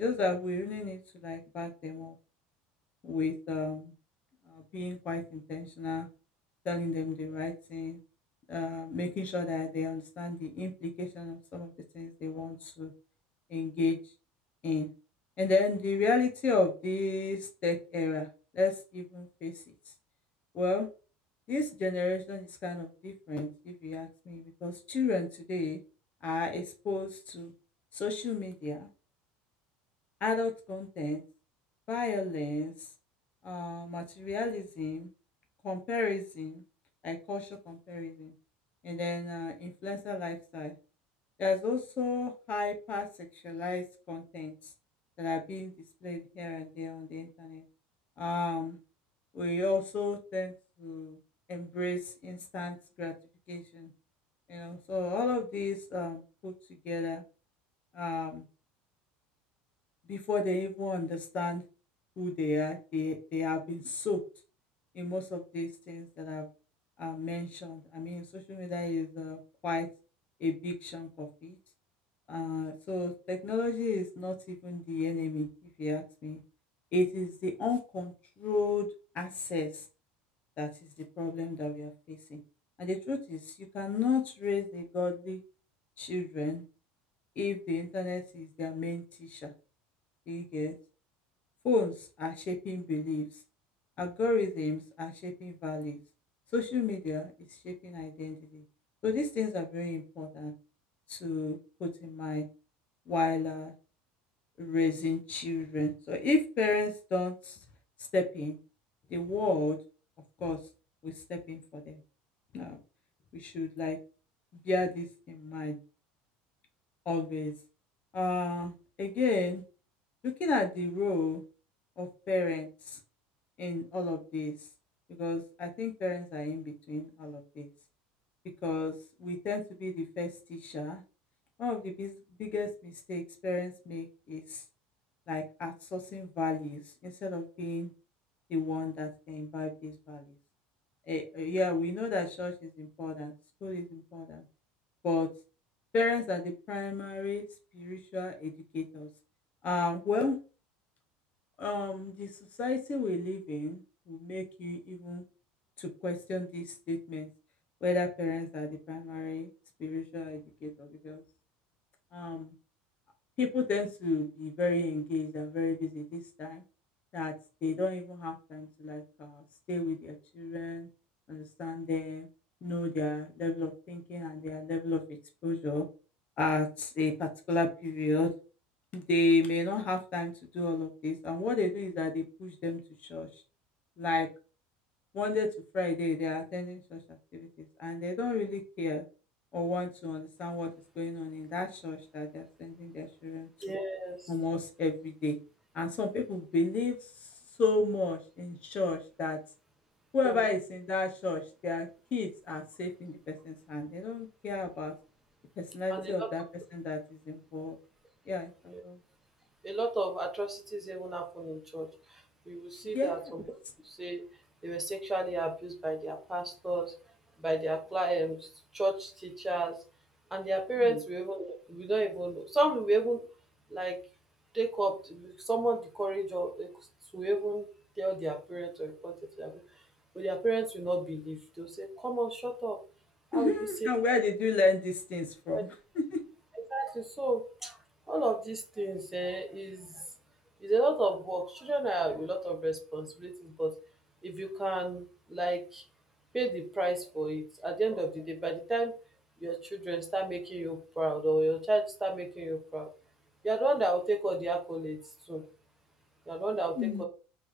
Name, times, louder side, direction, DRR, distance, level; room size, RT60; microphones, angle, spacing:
voice 1, 0.0-2.1 3.0-3.9 4.5-6.1 6.6-8.0 8.5-12.9 13.5-14.0 14.6-14.9 15.4-18.3 18.5-19.5 20.5-20.9 21.5-25.8 26.2-27.5 27.9-28.9 30.2-31.2 31.9-32.9 33.4-35.1 35.6-36.6 37.0-38.3 38.8-40.8 41.4-43.1 43.3-44.5 45.2-45.7 46.0-47.6 48.2-48.8 49.3-50.5 50.8-51.2 51.5-53.1 53.5-53.9 54.5-56.5 56.8-57.2 57.9-58.4 60.1-61.6 62.2-64.2 64.9-66.5 67.0-69.9 70.4-71.6 72.3-75.5 75.8-76.4 76.9-78.9 79.1-79.8 80.6-80.7 81.2-82.4 82.8-85.4 86.0-86.6 87.4-89.5 90.3-90.7 91.6-93.3 94.0-96.0 96.5-98.6 99.0-100.5 101.1-102.5 103.1-103.7 104.6-107.6 108.1-108.6 109.1-109.8 110.4-110.6 111.0-112.0 112.5-112.8 113.3-114.0 114.6-115.8 117.1-117.5 118.1-119.6 120.2-121.4 122.0-123.0 123.6-124.6 125.1-127.7 128.6-131.0 131.6-134.6 135.3-137.9 138.5-140.3 141.1-143.3 143.6-144.4 145.0-145.3 145.9-147.5 147.7-149.1 149.6-150.4 151.6-153.8 154.1-155.2 155.8-157.3 157.8-159.5 159.8-161.2 162.1-162.5 163.4-166.6 167.1-167.3 167.6-170.9 171.3-172.3 172.6-175.0 175.4-175.9 176.4-178.3 178.9-182.8 183.1-183.3 184.0-184.3 185.1-189.1 189.5-190.7 191.0-193.5 194.3-195.4 195.7-197.3 197.6-199.4 200.1-204.9 205.6-206.4 206.7-207.8 208.3-209.0 212.8-213.2 220.8-221.0 233.3-236.2 256.8-257.0, left 3 dB, 35° left, 5 dB, 0.8 m, -33 dB
voice 2, 193.6-194.3 200.2-200.4 205.9-206.3 208.7-208.8 209.6-211.9 212.5-213.4 213.8-214.2 214.6-216.9 217.4-218.5 218.7-219.8 220.3-223.2 223.7-224.0 224.5-226.7 227.1-227.7 228.0-229.5 230.1-232.8 233.3-233.7 235.5-235.6 236.5-237.8 238.1-240.0 240.6-243.7 244.2-245.8 246.3-248.9 249.4-252.9 253.4-255.0 255.3-255.4 256.3-257.0, right 2 dB, 5° right, 2 dB, 1.0 m, -32 dB
4.2 x 3.4 x 3.1 m, 0.35 s
cardioid pair, 140°, 4 cm